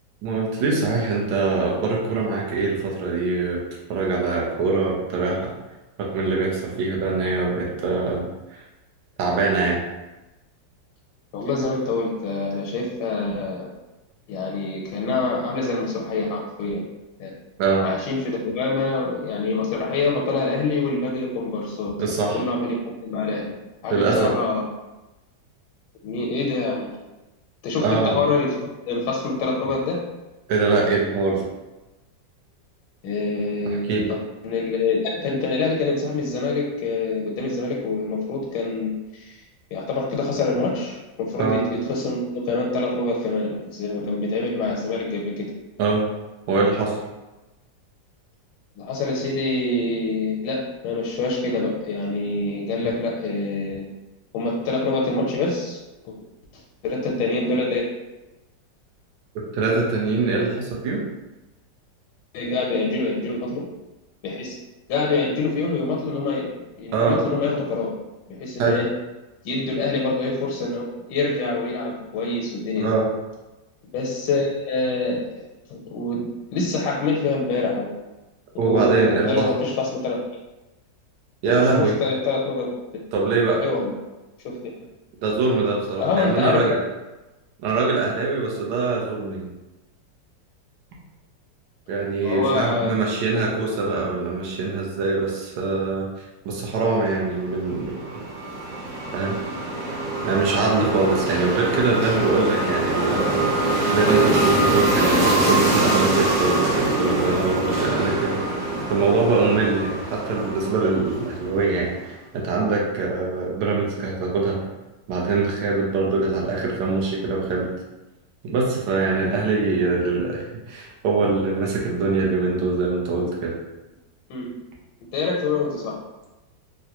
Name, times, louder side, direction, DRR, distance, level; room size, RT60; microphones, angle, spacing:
voice 1, 0.2-3.6 3.9-5.5 6.0-8.2 8.5-8.6 9.2-9.8 17.6-17.8 22.0-22.4 23.9-24.3 27.8-28.2 30.5-31.4 33.9-34.1 41.4-41.6 45.8-46.1 46.5-47.0 59.5-61.0 66.9-67.2 68.6-68.8 72.8-73.1 78.6-79.5 81.4-81.9 83.1-83.6 85.2-86.8 87.6-89.5 91.9-98.2 99.1-99.4 100.2-114.6 115.1-117.7 118.4-123.5, right 3 dB, 75° right, -2 dB, 1.3 m, -23 dB
voice 2, 11.3-13.7 14.3-16.8 17.2-17.3 17.8-23.5 23.8-24.6 26.0-26.9 27.6-30.0 33.0-39.3 39.7-45.5 48.8-53.9 54.3-55.8 56.5-57.9 62.3-63.6 64.2-64.6 64.9-66.5 66.8-67.9 68.3-68.9 69.4-70.8 71.1-72.9 73.9-75.4 75.7-76.2 76.5-77.9 78.6-80.2 81.5-82.7 83.6-83.9 84.4-84.6 86.0-86.8 92.2-92.9 124.3-124.6 125.1-126.0, left 3 dB, 80° left, -2 dB, 1.3 m, -25 dB
sound 1, 97.4-111.8, right 2 dB, 60° right, 1.0 m, -24 dB
3.6 x 2.1 x 2.8 m, 1.1 s
omnidirectional pair, 2.0 m